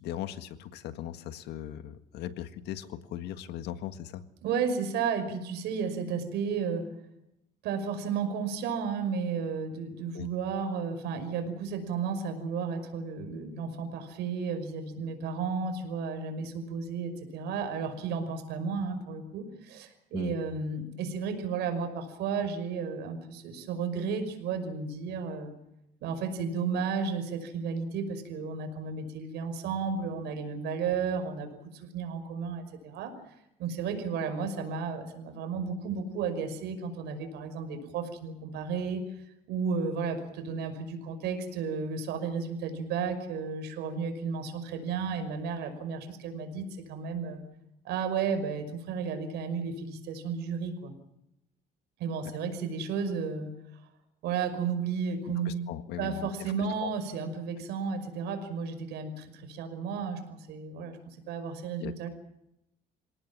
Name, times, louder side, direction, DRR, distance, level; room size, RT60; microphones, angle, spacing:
voice 1, 0.0-4.2 10.1-10.3 20.1-20.4 55.5-56.5 56.8-57.0 61.8-61.9, left 12 dB, 85° left, 10 dB, 1.8 m, -39 dB
voice 2, 4.4-6.9 7.6-25.5 26.0-33.1 33.6-39.0 39.5-47.4 47.8-50.9 52.0-53.5 54.2-55.7 56.0-62.1, right 5 dB, 80° right, 8 dB, 5.6 m, -33 dB
27.5 x 18.0 x 7.5 m, 0.84 s
cardioid pair, 110°, 17 cm